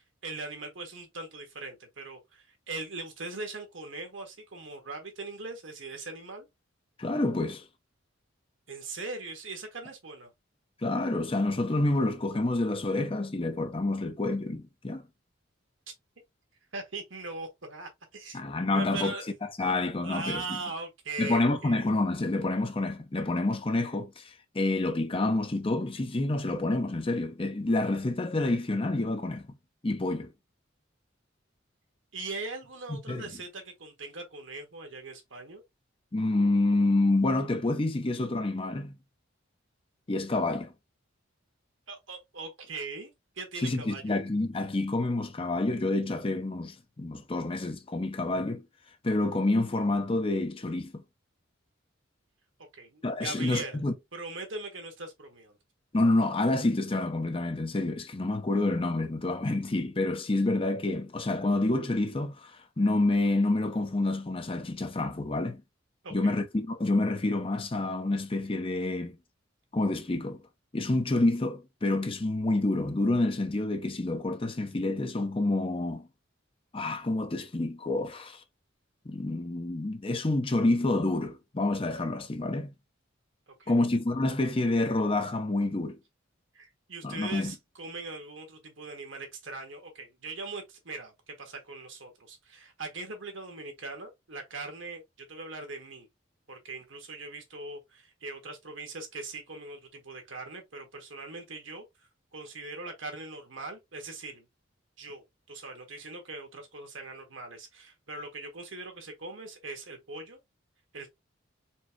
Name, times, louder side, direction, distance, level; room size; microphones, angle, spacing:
voice 1, 0.2-6.5 8.7-10.3 16.7-18.4 18.7-19.2 20.0-22.0 32.1-35.6 41.9-44.1 52.7-53.8 54.1-55.6 66.0-66.4 83.6-83.9 86.5-96.1 96.5-101.8 102.3-104.5 105.0-110.4 110.9-111.1, right 3 dB, 70° right, 1.6 m, -40 dB
voice 2, 7.0-7.6 10.8-15.0 18.3-19.1 19.6-20.6 21.2-29.5 29.8-30.3 32.9-33.3 36.1-38.9 40.1-40.7 43.6-48.7 49.0-51.0 53.0-53.9 55.9-62.5 62.8-65.6 66.1-69.2 69.7-70.4 70.7-76.1 76.7-78.4 79.1-82.7 83.7-86.0 87.0-87.5, left 2 dB, 30° left, 0.7 m, -28 dB
4.4 x 2.1 x 4.4 m
head